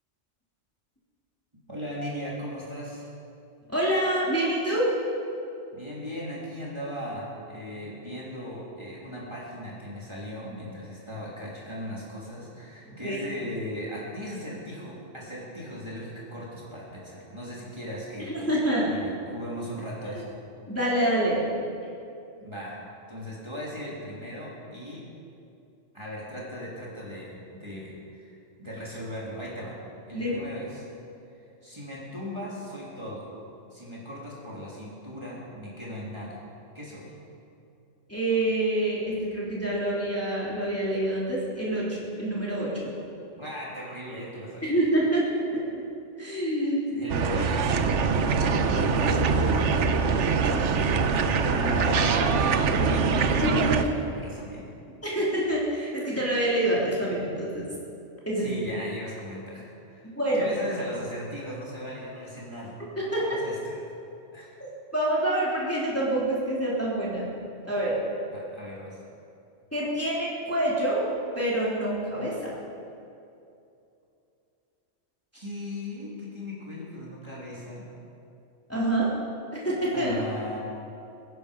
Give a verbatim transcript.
Hola Nidia, ¿cómo estás? Hola, ¿bien y tú? Bien, bien, aquí andaba eh, viendo eh, una página que me salió mientras estaba acá checando unas cosas, que es Ok. de a- diez acertijo, acertijos de lógica cortos para pensar. No sé si quieras que eh, juguemos un rato a eso. Dale, dale. Va, entonces te voy a decir el primero y a ver, trata de, trata de, de, de resolverlo. Ahí te va. El Listo. primero es... Si me tumbas, soy todo. Si me cortas por la cintura, me quedo en nada. ¿Qué soy? Eh, este creo que ya lo había, lo había leído antes. El ocho, el número ocho. ¡Ah, terrible! Ya te lo sabías. El ocho es el número correcto. Me parece bien. Es que ya lo había leído antes también, entonces ese Sí, tipo. ya llevas con ventaja. Tú le Bueno, sabes a los acertijos, no se vale, yo no le sé nada. Vamos a esto. vamos a ver porque yo tampoco es que sea tan buena. A ver, Va, a ver, vas. ¿qué tiene cuello pero no cabeza? ¿Qué? ¿Qué tiene cuello pero no cabeza? Ajá. Ah,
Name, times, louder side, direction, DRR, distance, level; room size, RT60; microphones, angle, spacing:
voice 1, 1.7-3.1 5.7-18.3 18.9-20.3 22.4-22.8 23.1-25.1 25.9-29.8 30.1-30.9 31.6-33.3 33.7-36.4 36.7-37.1 43.3-44.8 46.6-53.1 53.7-54.7 58.3-63.8 64.3-64.6 68.3-69.0 75.4-77.9 79.9-80.6, equal, 25° right, -6 dB, 3.2 m, -38 dB
voice 2, 3.7-4.9 12.8-13.2 18.3-18.9 20.7-21.4 30.1-30.3 38.1-42.9 44.6-45.8 46.2-47.0 53.4-53.9 55.0-57.6 58.3-58.6 60.1-60.5 62.9-63.2 64.9-67.3 67.6-68.0 69.7-71.1 71.3-72.5 75.3-75.4 78.7-79.1 79.5-80.1, right 1 dB, 10° left, -7 dB, 3.1 m, -26 dB
sound 1, 47.1-53.8, right 5 dB, 75° right, 1.1 m, -23 dB
23.5 x 10.5 x 5.2 m, 2.7 s
omnidirectional pair, 1.2 m